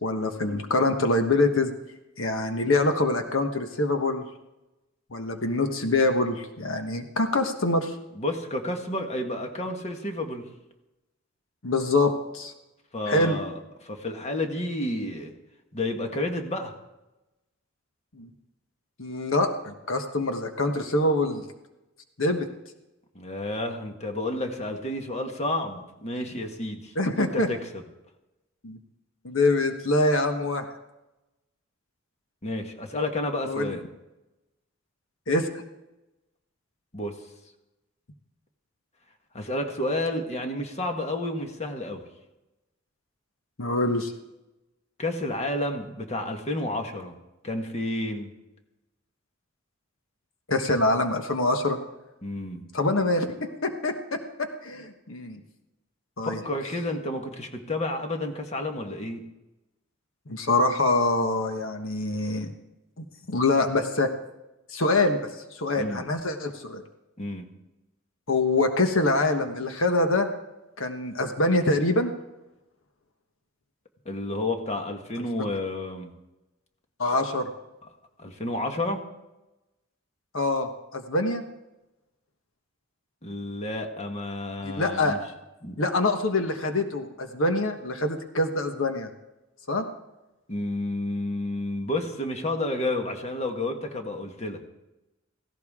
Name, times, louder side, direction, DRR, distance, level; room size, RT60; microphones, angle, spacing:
voice 1, 0.0-1.7 2.2-4.2 5.1-7.9 11.6-12.5 13.1-13.4 18.2-18.3 19.0-21.4 22.2-22.5 26.9-27.5 28.6-28.8 29.2-30.6 33.4-33.8 35.3-35.5 43.6-44.1 50.5-51.8 52.7-53.3 53.6-55.4 56.2-56.4 60.3-62.5 63.3-64.1 64.7-65.2 65.6-66.8 68.3-70.3 70.8-72.1 77.0-77.5 80.3-81.4 84.6-85.2 85.8-89.1 89.7-89.9, left 2 dB, 85° left, 6 dB, 1.3 m, -25 dB
voice 2, 8.2-10.5 12.9-15.3 15.7-16.7 23.2-27.8 32.4-33.8 36.9-37.1 39.3-42.0 45.0-47.1 47.4-48.3 52.2-52.6 56.2-59.2 65.8-66.0 67.2-67.5 74.1-76.1 78.2-79.0 83.2-85.2 85.6-85.8 90.5-94.6, left 1 dB, 35° left, 4 dB, 1.6 m, -30 dB
17.0 x 16.0 x 3.7 m, 0.97 s
head